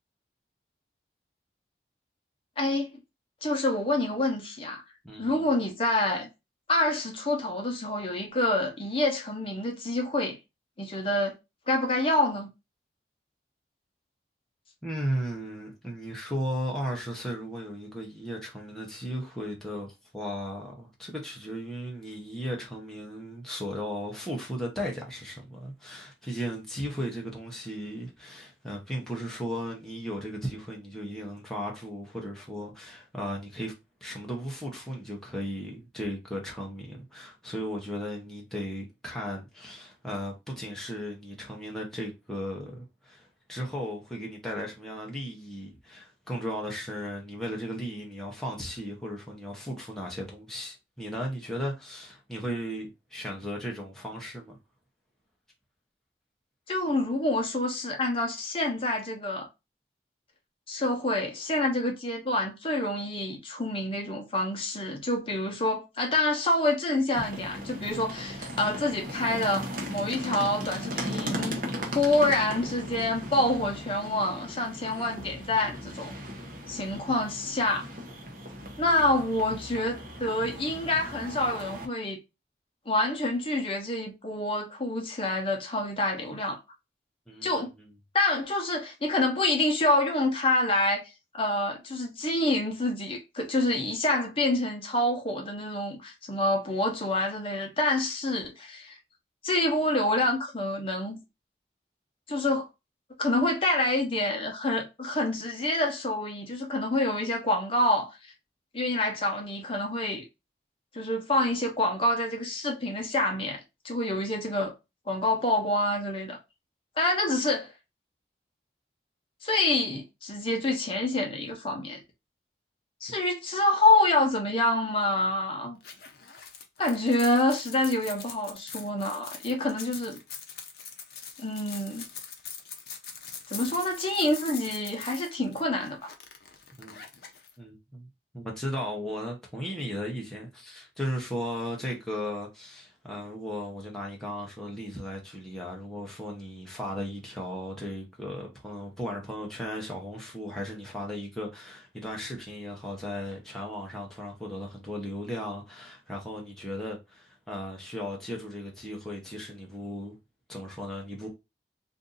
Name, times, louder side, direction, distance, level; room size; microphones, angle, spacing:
voice 1, 2.6-2.9 3.4-4.8 5.2-6.3 6.7-10.4 10.8-11.3 11.7-12.5 56.7-59.5 60.7-71.6 71.9-76.1 76.7-77.8 78.8-82.2 82.9-86.6 87.4-87.7 88.1-91.0 91.3-99.0 99.4-101.2 102.3-102.7 103.2-108.2 108.7-110.2 110.9-113.6 113.8-114.7 115.1-116.4 117.0-117.7 119.4-122.0 123.0-125.8 126.8-130.2 131.4-132.1 133.5-136.1, left 2 dB, 30° left, 0.8 m, -27 dB
voice 2, 5.0-5.4 14.8-33.7 34.0-54.6 87.3-87.9 136.8-137.0 137.6-138.1 138.3-160.1 160.5-161.3, equal, 5° left, 0.7 m, -36 dB
sound 1, 67.1-81.9, equal, 50° right, 0.8 m, -37 dB
sound 2, 125.8-137.5, left 7 dB, 60° left, 0.6 m, -43 dB
2.6 x 2.6 x 3.7 m
head